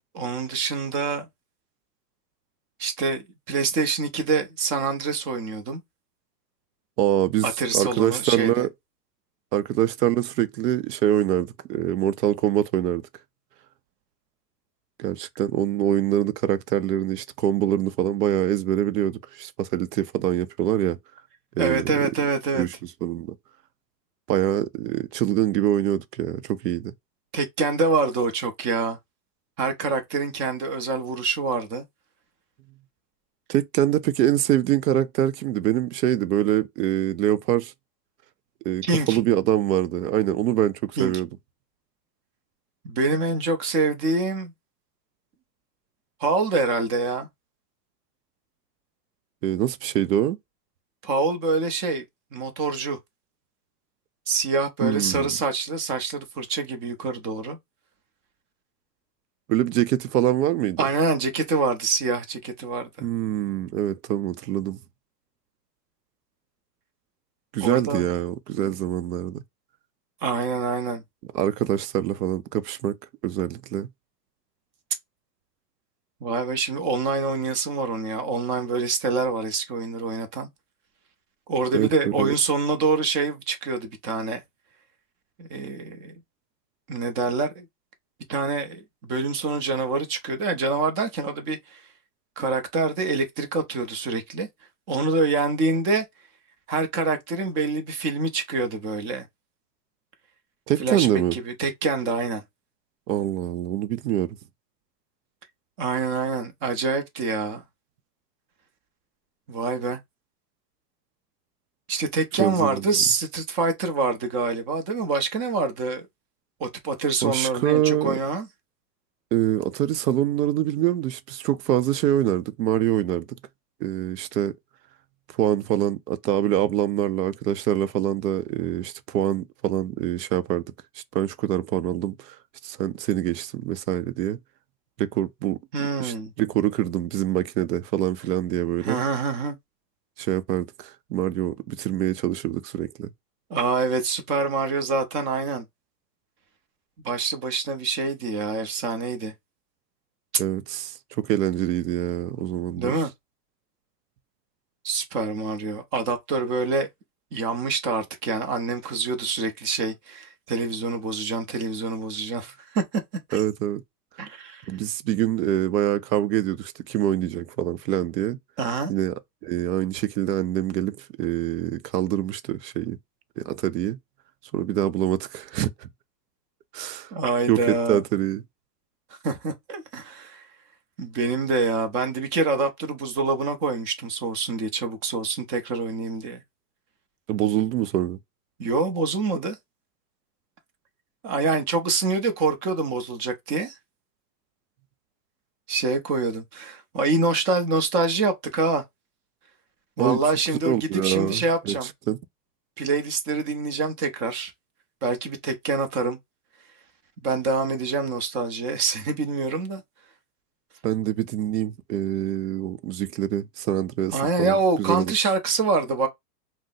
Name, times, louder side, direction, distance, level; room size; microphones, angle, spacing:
voice 1, 0.1-1.2 2.8-5.8 7.4-8.7 21.6-22.6 27.3-29.0 29.6-31.8 38.8-39.2 41.0-41.1 42.8-44.5 46.2-47.3 51.0-52.0 52.3-53.0 54.3-57.6 60.8-63.1 67.6-68.1 70.2-71.0 76.2-80.5 81.5-84.4 85.4-86.1 86.9-87.7 88.3-91.8 92.4-94.5 94.9-96.0 96.7-99.3 100.8-102.4 105.8-107.6 109.5-110.0 111.9-116.1 116.6-118.5 135.7-136.3 138.8-139.5 143.5-145.6 147.0-149.3 152.8-153.1 154.8-156.9 157.3-163.0 163.3-163.4 164.2-164.6 168.6-168.9 177.1-178.0 179.2-180.4 181.0-186.4 188.6-189.6 191.2-193.8 195.7-198.8 200.0-201.9 202.8-204.5 205.0-206.2 207.2-209.8 214.1-216.1, right 4 dB, 30° right, 0.5 m, -25 dB
voice 2, 7.0-7.5 7.7-8.7 9.5-13.0 15.0-21.0 21.6-21.9 22.5-22.7 23.0-23.3 24.3-26.9 33.5-37.7 38.7-41.3 49.4-50.4 54.8-55.3 59.5-60.8 63.0-64.8 67.5-69.4 71.3-73.0 73.2-73.9 81.7-81.9 82.2-82.3 100.7-101.3 103.1-104.4 112.4-112.9 117.2-118.2 119.3-123.2 123.8-124.5 125.4-130.6 131.1-132.3 132.6-134.4 135.0-135.6 136.0-139.0 140.2-143.1 150.4-152.9 163.3-163.8 164.7-168.4 168.9-169.1 169.4-173.0 173.4-174.0 174.5-175.7 176.7-177.1 177.5-178.4 187.3-188.2 200.0-200.2 200.7-201.8 202.1-202.2 210.8-215.1, right 12 dB, 80° right, 0.6 m, -24 dB
2.6 x 2.1 x 3.8 m
supercardioid pair, 145°, 48 cm